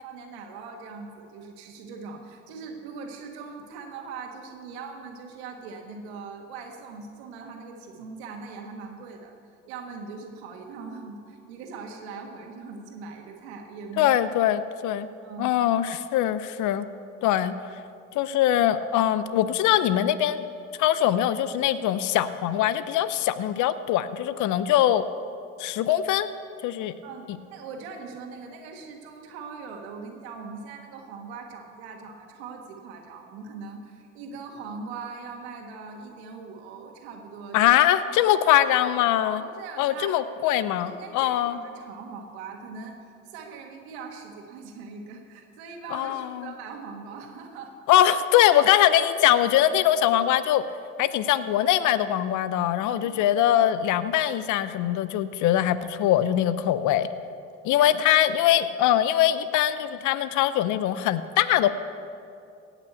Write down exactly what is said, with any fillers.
泡点奶酪这样子，就是吃吃这种。就是如果吃中餐的话，就是你要么就是要点那个外送，送到他那个起送价，那也还蛮贵的。要么你就是跑一趟一个小时来回，这样子去买一个菜，也没对有。对对，嗯。嗯，是是，对，就是嗯，我不知道你们那边超市有没有就是那种小黄瓜，就比较小那种，比较短，就是可能就十公分，就是嗯，一那个我知道你说那个，那个是中超有的。我跟你讲，我们现在那个黄瓜涨价涨得超级夸张，我们可能一根黄瓜要卖到一点五欧，差不多就是。啊，这么夸张吗？不是哦，这么它贵吗？应该是那种的哦长黄瓜，可能算是人民币要十几块钱一根，所以一般我都舍不得哦。买黄瓜。哦，对，我刚想跟你讲，我觉得那种小黄瓜就还挺像国内卖的黄瓜的，然后我就觉得凉拌一下什么的，就觉得还不错，就那个口味，因为它因为嗯，因为一般就是他们超市有那种很大的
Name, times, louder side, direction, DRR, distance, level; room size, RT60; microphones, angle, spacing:
voice 1, 0.0-9.3 9.7-14.2 14.5-14.6 15.2-15.6 27.0-37.7 39.2-40.2 40.8-47.7 52.9-53.2 57.8-58.0, right 4 dB, 90° right, 3 dB, 1.7 m, -41 dB
voice 2, 14.0-15.1 15.4-16.9 17.2-17.5 18.1-20.4 20.8-25.1 25.6-26.3 26.6-26.9 37.5-39.4 39.8-41.6 45.9-46.5 47.9-50.6 51.0-57.1 57.6-61.7, left 12 dB, 70° left, 13 dB, 0.7 m, -22 dB
17.0 x 6.1 x 8.2 m, 2.5 s
hypercardioid pair, 60°, 31 cm